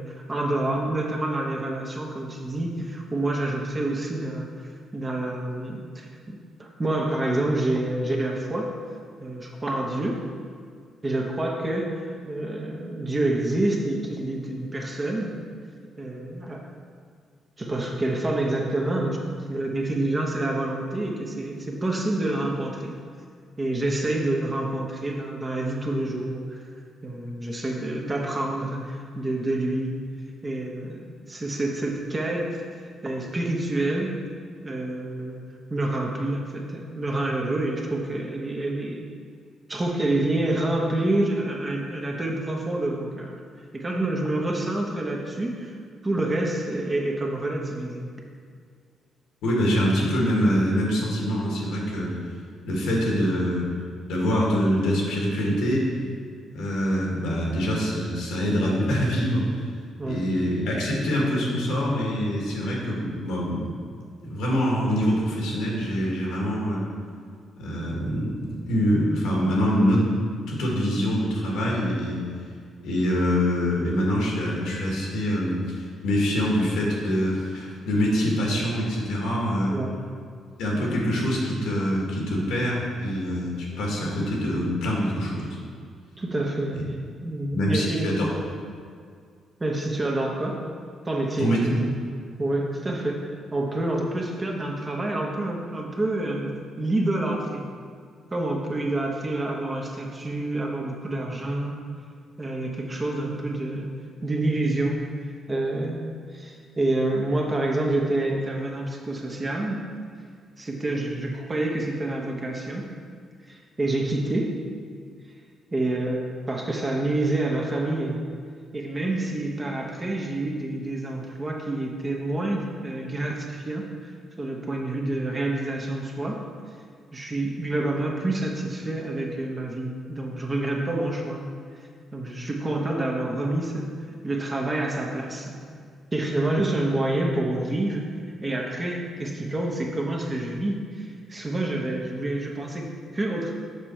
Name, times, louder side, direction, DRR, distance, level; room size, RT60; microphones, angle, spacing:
voice 1, 0.0-4.5 4.9-8.7 9.2-10.2 11.0-15.4 16.0-16.6 17.6-23.0 23.6-26.6 27.0-30.0 30.4-32.6 33.0-34.2 34.6-35.4 35.7-39.1 39.7-43.4 43.7-45.8 46.0-48.0 60.0-60.2 79.7-79.9 86.2-86.8 87.2-88.1 89.6-90.6 91.0-91.9 92.4-97.6 98.3-101.8 102.4-103.9 104.2-109.8 110.6-112.8 113.5-114.6 115.7-118.2 118.7-123.8 124.4-126.4 127.1-131.4 132.1-133.9 134.2-135.6 136.1-138.1 138.4-143.5, right 2 dB, 25° right, 0 dB, 1.1 m, -28 dB
voice 2, 49.4-52.1 52.7-53.7 54.1-55.9 56.5-59.4 60.0-63.7 64.2-66.8 67.6-70.0 70.5-72.2 72.8-79.7 80.6-85.4 87.5-88.3 91.4-91.7, equal, 90° left, -3 dB, 1.7 m, -24 dB
6.8 x 5.1 x 4.5 m, 2.1 s
cardioid pair, 90°, 0 cm